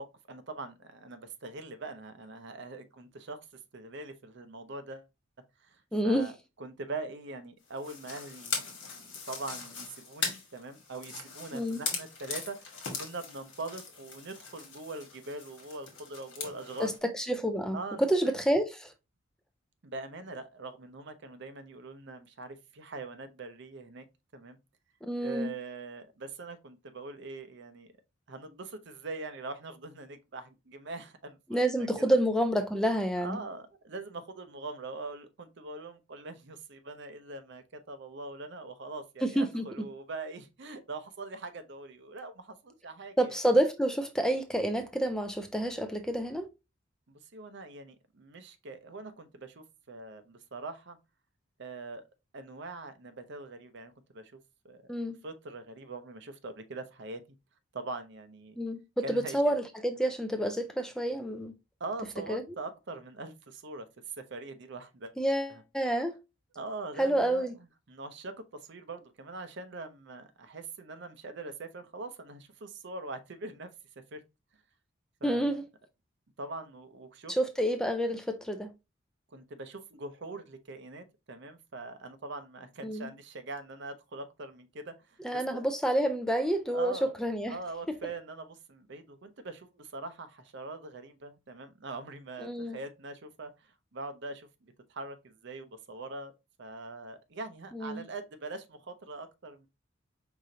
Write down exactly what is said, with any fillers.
موقف أنا طبعًا أنا باستغل بقى أنا أنا ه كنت شخص استغلالي في الموضوع ده، إمم. فكنت بقى إيه يعني أول ما أهلي طبعًا يسيبوني تمام، أو يسيبونا إمم. كنا إحنا التلاتة كنا بننطلق وندخل جوّه الجبال وجوّه الخضرة وجوّه الأشجار. تستكشفوا بقى، ما آه. كنتش بتخاف؟ بأمانة لأ، رغم إن هُم كانوا دايمًا يقولوا لنا مش عارف في حيوانات برية هناك تمام، إمم. آآ، بس أنا كنت باقول إيه يعني هنتبسط إزاي يعني لو إحنا فضلنا نكبح جماح أنفسنا لازم تخوض كده. المغامرة كلّها يعني. آه، لازم أخوض المغامرة وأقول كنت باقول لهم: "قُل لن يصيبنا إلا ما كتب الله لنا." وخلاص يعني أدخل وبقى إيه لو حصل لي حاجة ادعوا لي، ولأ وما حصلش حاجة طب يعني. صادفت وشُفت أي كائنات كده ما شُفتهاش قبل كده هنا؟ بُصّي، هو أنا يعني مش ك هو أنا كنت باشوف بصراحة آآ، أنواع نباتات غريبة، يعني أنا كنت باشوف إمم. فطر غريب عمري ما شُفته قبل كده في حياتي، طبعًا يعني إمم، كنت كان بتصوّر هيج الحاجات دي عشان تبقى ذكرى شوية م آه، تفتكرها؟ صوّرت أكتر من ألف صورة في السفرية دي لوحدها. ياه! آه، لا، حلو لا، لأ، أوي. من عشاق التصوير برضه، كمان عشان لمّا أحس إن أنا مش قادر أسافر خلاص أنا هاشوف الصور واعتبر نفسي سافرت. إمم. فطبعًا و وشُفت شُفت إيه بقى غير الفطر ده؟ كنت باشوف جحور لكائنات تمام، فأنا طبعًا ما كانش إمم. عندي الشجاعة إن أنا أدخل أكتر من كده، بس أنا هابُص عليها من بعيد آه، وشكرًا يعني. آه، هو كفاية إن أنا أبُص من بعيد، وكنت باشوف بصراحة حشرات غريبة تمام، أنا عمري ما إمم. تخيلت إن أنا أشوفها، باقعد بقى أشوف بتتحرك إزاي وباصورها، فيعني ها على إمم. القد بلاش مخاطرة أكتر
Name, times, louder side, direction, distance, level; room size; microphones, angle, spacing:
voice 1, 0.0-3.5 3.7-5.1 5.6-5.8 6.0-6.3 6.6-8.7 8.9-16.9 17.7-18.1 19.8-24.1 24.3-24.6 25.2-27.9 28.3-31.9 33.2-43.4 47.1-51.0 51.6-52.0 52.3-54.4 54.6-54.9 55.2-57.2 57.7-58.6 59.0-59.4 61.8-63.9 64.2-65.1 65.5-65.6 66.5-67.4 67.9-73.7 74.1-74.2 75.2-75.6 76.4-77.3 79.3-84.9 85.3-85.7 86.7-87.1 87.5-94.5 94.9-96.3 96.6-99.7, right 3 dB, 60° right, 0.7 m, -42 dB
voice 2, 5.9-6.3 11.5-11.8 16.8-18.9 25.0-25.5 31.5-33.4 39.2-39.7 43.2-46.5 54.9-55.2 58.6-61.5 62.3-62.4 65.2-66.2 67.0-67.5 75.2-75.6 77.3-78.7 82.8-83.1 85.2-87.6 92.4-92.8 97.7-98.0, right 1 dB, 5° left, 0.3 m, -29 dB
sound 1, 7.8-17.0, left 5 dB, 65° left, 1.7 m, -40 dB
4.9 x 3.8 x 2.7 m
head